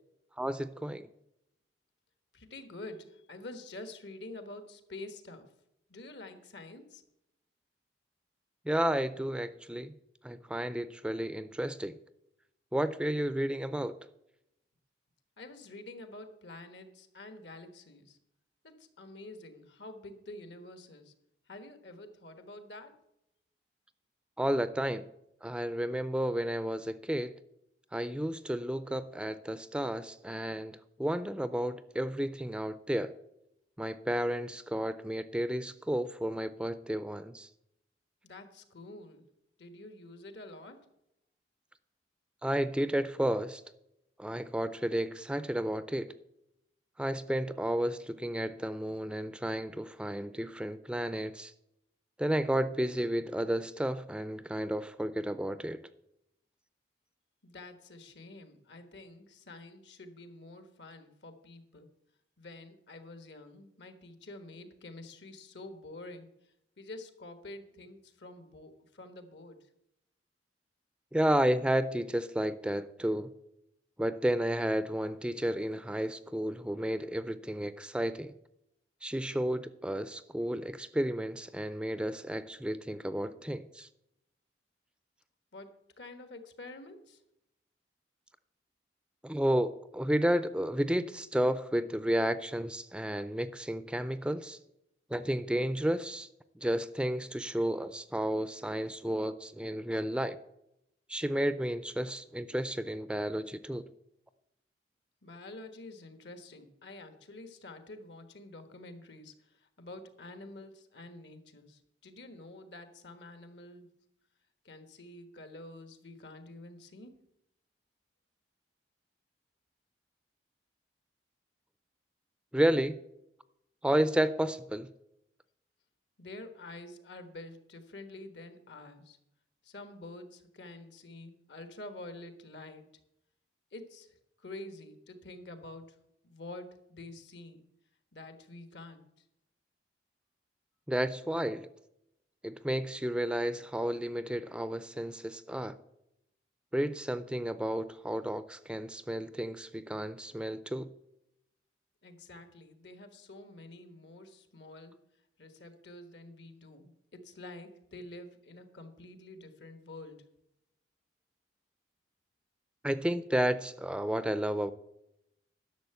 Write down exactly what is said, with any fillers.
How's it going? Pretty good. I was just reading about space stuff. Do you like science? Yeah, I do actually. I find it really interesting. What were you reading about? I was reading about planets and galaxies. It's amazing how big the universe is. Have you ever thought about that? All the time. I remember when I was a kid, I used to look up at the stars and wonder about everything out there. My parents got me a telescope for my birthday once. That's cool. Did you use it a lot? I did at first. I got really excited about it. I spent hours looking at the moon and trying to find different planets. Then I got busy with other stuff and kind of forget about it. That's a shame. I think science should be more fun for people. When I was young, my teacher made chemistry so boring. We just copied things from bo- from the board. Yeah, I had teachers like that too. But then I had one teacher in high school who made everything exciting. She showed us cool experiments and made us actually think about things. What kind of experiments? Oh, we did we did stuff with reactions and mixing chemicals. Nothing dangerous, just things to show us how science works in real life. She made me interest, interested in biology too. Biology is interesting. I actually started watching documentaries about animals and natures. Did you know that some animals can see colors we can't even see? Really? How is that possible? Their eyes are built differently than ours. Some birds can see ultraviolet light. It's crazy to think about what they see that we can't. That's wild. It makes you realize how limited our senses are. Read something about how dogs can smell things we can't smell too. Exactly. They have so many more small receptors than we do. It's like they live in a completely different world. I think that's uh, what I love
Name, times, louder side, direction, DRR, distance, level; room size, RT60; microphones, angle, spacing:
voice 1, 0.4-1.1 8.7-9.9 10.2-12.0 12.7-13.9 24.4-25.1 25.4-27.3 27.9-33.1 33.8-37.5 42.4-43.6 44.2-46.1 47.0-51.5 52.2-55.8 71.1-73.3 74.0-78.3 79.0-83.9 89.2-94.6 95.1-96.3 96.6-100.4 101.1-103.9 122.5-123.0 123.8-124.9 140.9-141.7 142.4-145.8 146.7-150.9 162.8-164.7, right 1 dB, 5° right, 13 dB, 0.4 m, -32 dB
voice 2, 2.3-5.5 5.9-7.0 15.4-18.2 18.6-21.1 21.5-22.9 38.2-39.3 39.6-40.8 57.4-61.9 62.4-66.3 66.8-69.7 85.5-87.2 105.2-109.3 109.8-113.9 114.6-117.1 126.2-129.2 129.6-132.9 133.7-134.1 134.4-135.9 136.2-137.6 138.1-139.1 152.0-155.0 155.4-160.2, left 2 dB, 75° left, 9 dB, 1.5 m, -48 dB
11.5 x 6.7 x 8.0 m, 0.83 s
head